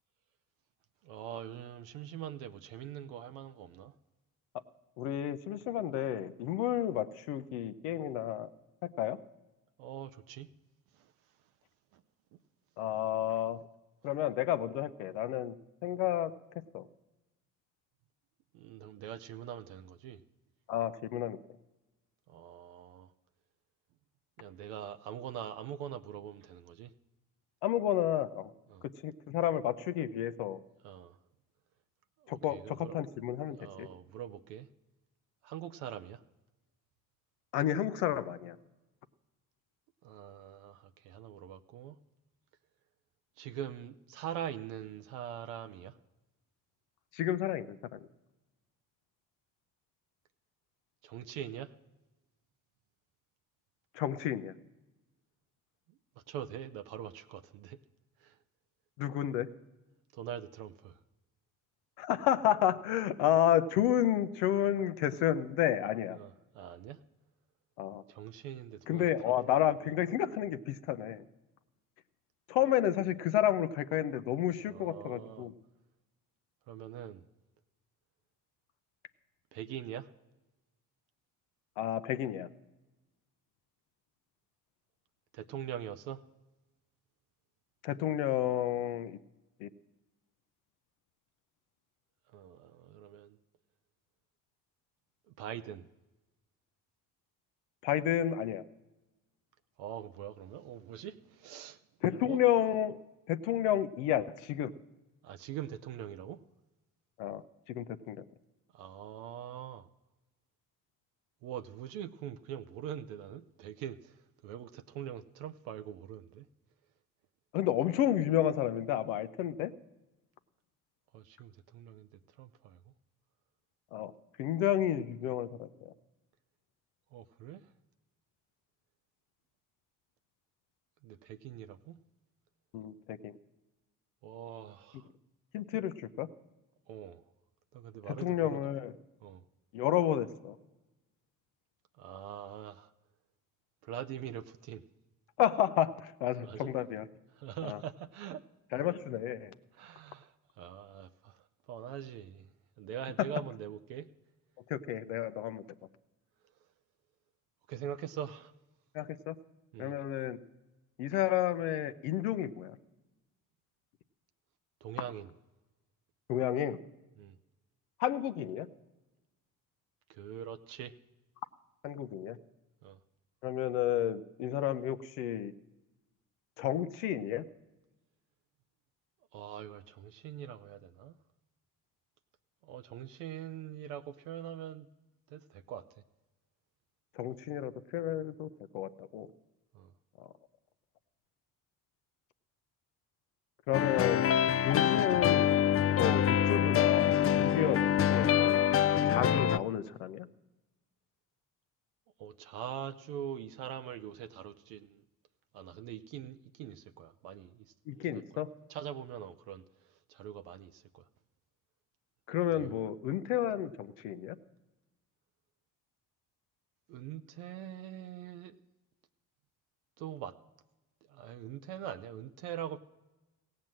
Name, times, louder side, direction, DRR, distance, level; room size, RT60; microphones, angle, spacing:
voice 1, 1.0-3.9 9.8-10.5 10.9-11.1 11.9-12.0 18.5-20.2 22.3-23.1 24.4-26.9 28.7-28.8 30.8-31.2 32.2-32.9 33.6-34.7 35.4-36.2 40.0-42.0 43.4-46.0 51.0-51.7 55.9-56.0 56.3-57.8 58.2-58.4 60.1-61.0 66.1-67.0 68.1-69.6 74.6-75.5 76.7-77.2 79.5-80.1 85.3-86.2 92.3-93.4 95.3-95.9 99.8-101.8 102.2-102.4 105.2-106.4 108.7-109.9 111.4-116.5 121.1-122.1 122.4-122.8 127.1-127.7 131.0-132.0 134.2-135.1 136.9-137.2 137.7-138.6 139.2-139.4 142.0-142.9 143.8-144.8 146.4-146.7 147.3-148.4 149.7-152.5 152.8-154.1 157.7-158.5 159.7-160.0 164.8-165.3 167.2-167.4 170.1-170.9 172.8-173.0 179.3-181.1 182.6-184.9 185.3-185.8 189.7-189.9 202.2-205.0 205.5-207.7 208.1-208.2 208.7-211.1 212.6-212.8 216.9-218.6 220.0-220.4 221.1-222.8, right 10 dB, 80° right, 10 dB, 0.6 m, -43 dB
voice 2, 5.0-8.5 8.8-9.2 12.8-13.6 14.0-15.5 15.8-16.3 16.7-16.9 20.7-21.4 27.6-28.5 29.0-30.6 32.3-33.9 37.5-38.6 47.1-48.0 54.0-54.5 59.0-59.5 62.0-66.2 67.8-68.0 68.9-71.2 72.5-75.5 81.8-82.5 87.8-89.2 89.6-89.7 97.8-98.6 102.0-103.0 103.3-104.7 107.2-107.4 107.7-108.2 117.5-119.7 123.9-124.1 124.4-125.9 132.7-133.3 135.5-136.3 138.1-138.9 139.7-140.6 145.4-147.0 147.6-147.8 148.7-149.5 154.7-155.6 158.9-159.4 159.8-160.4 161.0-162.8 166.3-166.8 168.0-168.7 171.8-172.4 173.4-175.5 176.6-177.4 187.2-188.5 188.7-189.3 190.2-190.3 193.7-194.3 194.6-195.5 196.0-198.7 199.1-200.3 207.9-208.5 212.3-214.4, left 11 dB, 85° left, 12 dB, 0.6 m, -31 dB
sound 1, 193.7-199.6, left 10 dB, 35° left, 0.4 m, -26 dB
16.0 x 7.6 x 7.5 m, 1.1 s
hypercardioid pair, 45°, 43 cm